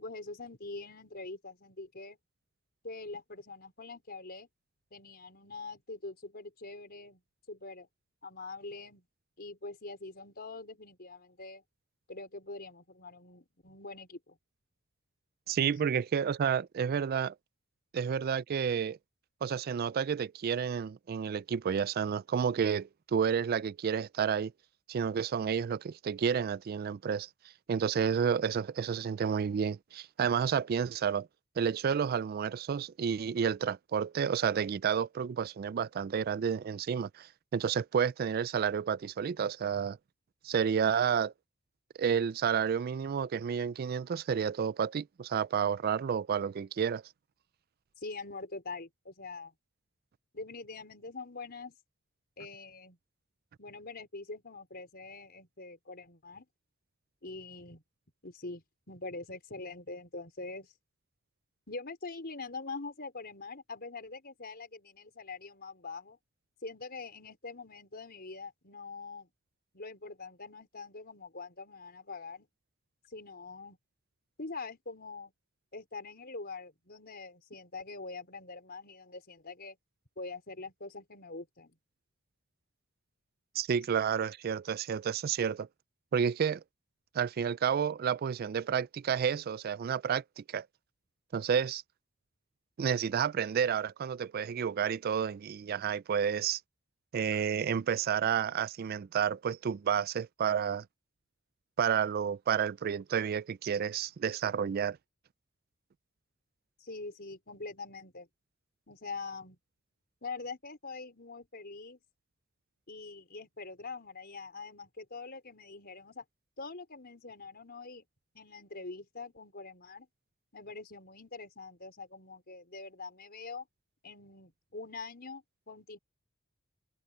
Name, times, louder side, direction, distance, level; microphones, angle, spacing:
voice 1, 0.0-2.2 2.8-4.5 4.9-7.2 7.5-7.9 8.2-9.1 9.4-11.6 12.1-14.4 48.0-49.5 50.3-51.7 52.4-53.0 53.6-56.5 57.2-57.8 58.2-60.7 61.7-66.2 66.6-69.3 69.7-72.5 73.1-73.8 74.4-75.3 75.7-79.8 80.2-81.8 106.8-108.3 108.9-109.6 110.2-112.0 112.9-116.2 116.6-118.0 118.3-120.1 120.5-123.7 124.0-126.0, left 3 dB, 50° left, 4.9 m, -44 dB
voice 2, 15.5-17.3 17.9-19.0 19.4-24.5 24.9-27.3 27.7-31.3 31.6-40.0 40.4-41.3 42.0-47.0 83.6-85.7 86.1-86.6 87.1-90.7 91.3-91.8 92.8-96.6 97.1-100.8 101.8-105.0, right 7 dB, 45° right, 0.3 m, -30 dB
head